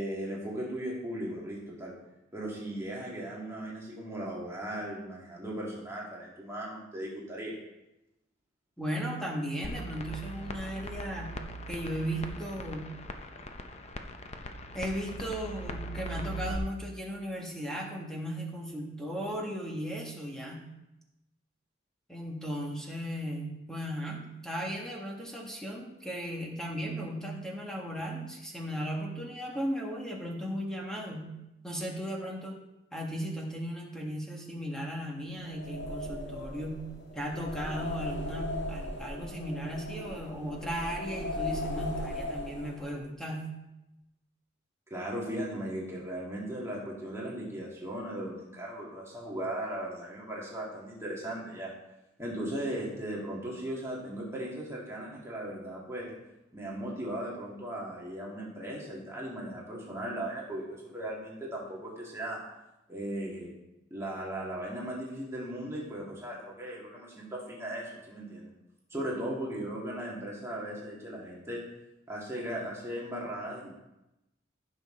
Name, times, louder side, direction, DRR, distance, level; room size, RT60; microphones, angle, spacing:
voice 1, 0.0-1.9 2.3-7.6 44.9-51.7 52.2-56.1 56.5-62.4 62.9-63.5 63.9-68.5 68.9-71.6 72.1-73.7, right 1 dB, 15° right, -4 dB, 2.0 m, -37 dB
voice 2, 8.8-11.4 11.7-12.9 14.7-20.6 22.1-31.3 31.6-32.5 32.9-36.8 37.1-43.5, equal, 5° left, -1 dB, 1.8 m, -36 dB
sound 1, 9.6-16.6, right 1 dB, 35° left, 0.7 m, -40 dB
sound 2, 35.4-43.0, left 2 dB, 80° left, 1.6 m, -38 dB
15.5 x 6.4 x 3.8 m, 0.94 s
head